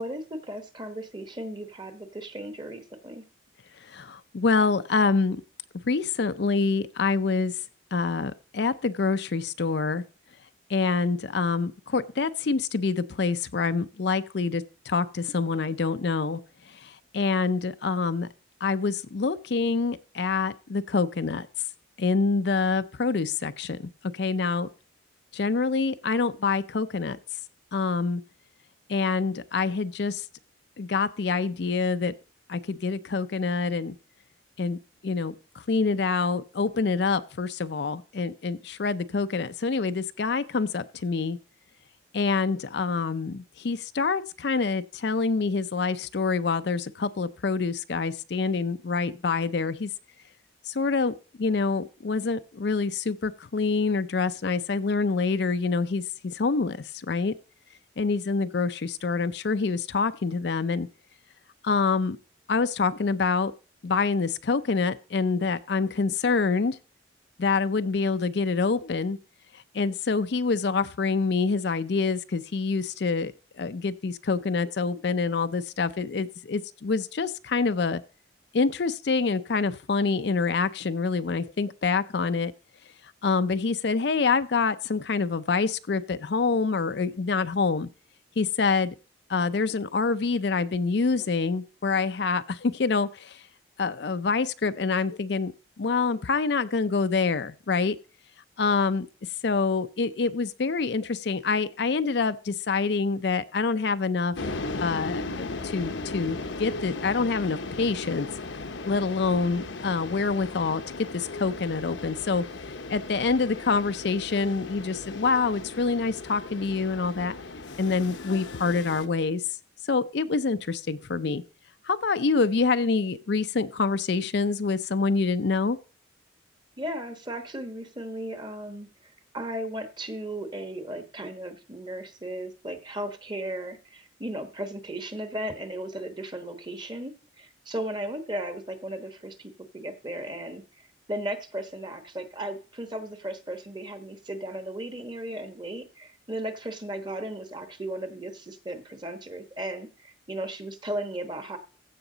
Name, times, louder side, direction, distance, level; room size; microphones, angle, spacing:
voice 1, 0.0-3.2 126.8-128.9 129.3-140.6 141.1-151.6, right 1 dB, 25° right, 1.1 m, -36 dB
voice 2, 3.9-5.4 5.9-7.5 7.9-10.0 10.7-16.4 16.8-18.3 18.6-21.5 22.0-23.8 24.0-24.7 25.3-27.2 27.7-28.2 28.9-30.2 30.8-32.1 32.5-34.0 34.6-34.8 35.0-41.4 42.1-49.9 50.7-51.1 51.4-57.3 58.0-60.9 61.6-62.2 62.5-63.5 63.8-66.8 67.4-69.2 69.7-78.0 78.5-82.5 83.2-87.9 88.4-89.0 89.3-93.4 93.8-95.5 95.8-98.0 98.6-99.1 99.4-104.4 104.8-108.3 108.8-110.8 111.1-112.4 112.9-117.3 117.8-119.4 119.9-121.4 121.9-125.8, left 4 dB, 60° left, 0.5 m, -26 dB
sound 1, 104.4-119.1, left 3 dB, 75° left, 0.9 m, -37 dB
15.0 x 5.8 x 3.9 m
head